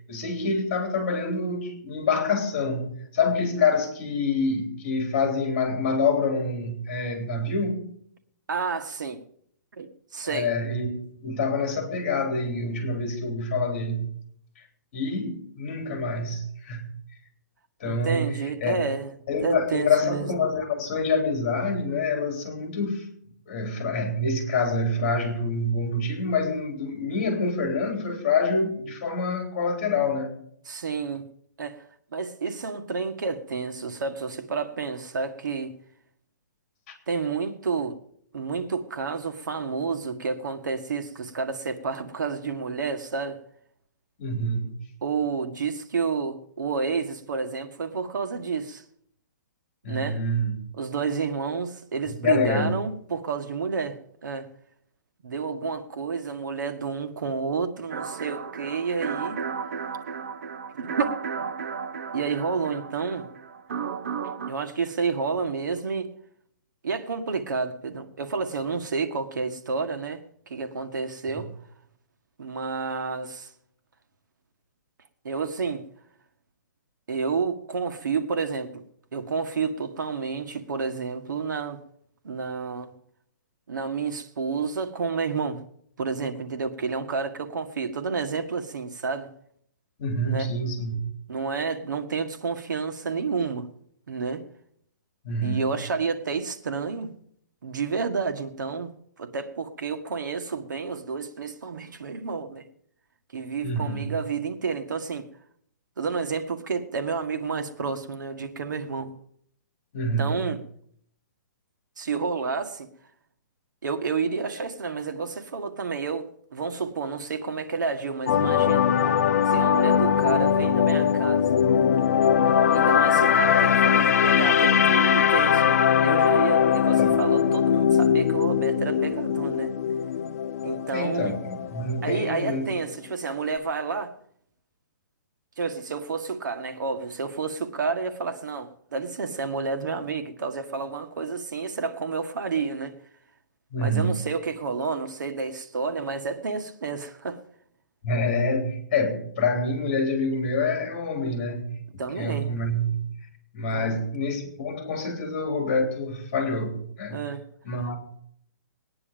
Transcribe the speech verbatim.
Eu sei que ele estava trabalhando tipo, em embarcação. Sabe aqueles caras que, que fazem, ma- manobram é, navio? Ah, sim. Sei. É, ele estava nessa pegada aí, a última vez que eu ouvi falar dele. E nunca mais. Então, Entendi. é, É, é, é engra- é tenso engraçado mesmo. como as relações de amizade, né, elas são muito, é, frá- é, nesse caso é frágil por um bom motivo, mas no, do- minha com o Fernando foi frágil de forma colateral, né? Sim. É. Mas isso é um trem que é tenso, sabe? Se você para pensar que tem muito, muito caso famoso que acontece isso, que os caras separam por causa de mulher, sabe? Uhum. Ou diz que o, o Oasis, por exemplo, foi por causa disso, né? Uhum. Os dois irmãos, eles Gallagher. brigaram por causa de mulher. É. Deu alguma coisa, mulher do um com o outro, não sei o que, e aí, e aí rolou. Então, eu acho que isso aí rola mesmo e, e é complicado, Pedro. Eu falo assim, eu não sei qual que é a história, né? O que que aconteceu, mas eu assim, eu confio, por exemplo, eu confio totalmente, por exemplo, na, na, na minha esposa com meu irmão, por exemplo, entendeu? Porque ele é um cara que eu confio. Tô dando exemplo assim, sabe? Uhum, Né? sim, sim. Não é, não tenho desconfiança nenhuma, né? E eu Uhum. acharia até estranho, de verdade. Então, até porque eu conheço bem os dois, principalmente meu irmão, né? Que vive comigo a Uhum. vida inteira. Então, assim, tô dando um exemplo porque é meu amigo mais próximo, né? Eu digo que é meu irmão. Uhum. Então, se rolasse, eu, eu iria achar estranho, mas é igual você falou também. Eu, vamos supor, não sei como é que ele agiu, mas imagina, se a mulher do cara vem na minha casa. Ainda mais se o cara tem fama de pegador, então é meio tenso, né? Eu já ia, igual você falou, todo mundo sabia que o Roberto era pegador, né? Então, Então, não aí, aí é tem. tenso. Tipo assim, a mulher vai lá, tipo assim, se eu fosse o cara, né? Óbvio, se eu fosse o cara, eu ia falar assim, não, dá licença, é a mulher do meu amigo e tal. Você ia falar alguma coisa assim, isso era como eu faria, né? Mas eu não Uhum. sei o que que rolou, não sei da história, mas é tenso mesmo. É, é, para mim, mulher de amigo meu é homem, né? Que é o que Também. mais. Mas Então, nesse ponto, com certeza, o Roberto falhou, né? é.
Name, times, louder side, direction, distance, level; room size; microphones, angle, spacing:
voice 1, 0.1-7.8 10.2-14.1 14.9-16.9 17.8-18.8 19.3-23.0 23.5-30.3 44.2-44.7 49.8-50.6 52.2-52.8 90.0-91.0 95.2-95.7 103.6-104.1 109.9-110.4 126.9-127.2 130.9-132.7 143.7-144.2 148.0-151.8 152.1-153.1 153.5-157.3 157.6-158.0, left 3 dB, 35° left, 3.3 m, -26 dB
voice 2, 8.5-9.2 9.8-10.5 17.8-19.1 19.4-20.4 30.6-31.3 31.6-31.8 32.1-35.7 37.1-38.0 38.3-43.4 45.0-48.8 49.9-50.2 50.8-54.5 55.2-59.4 60.7-61.2 62.1-63.3 64.5-66.1 66.8-71.5 72.4-73.5 75.2-75.9 77.1-78.8 79.1-81.8 82.2-82.9 83.7-85.6 86.0-89.3 90.2-90.5 91.3-93.7 94.1-94.4 95.4-97.1 97.6-98.9 99.2-102.6 103.3-105.3 106.0-109.1 110.2-110.6 112.0-112.9 113.8-118.9 119.5-121.5 122.7-129.7 130.6-131.3 132.0-134.1 135.6-143.0 143.8-147.4 152.0-152.6 153.7-154.0 157.1-157.5, right 5 dB, 85° right, 1.8 m, -30 dB
sound 1, 57.9-64.5, right 6 dB, 50° right, 0.7 m, -34 dB
sound 2, 118.3-132.4 132.7-133.0, left 8 dB, 55° left, 0.7 m, -21 dB
20.5 x 9.8 x 5.2 m
hypercardioid pair, 175°, 10 cm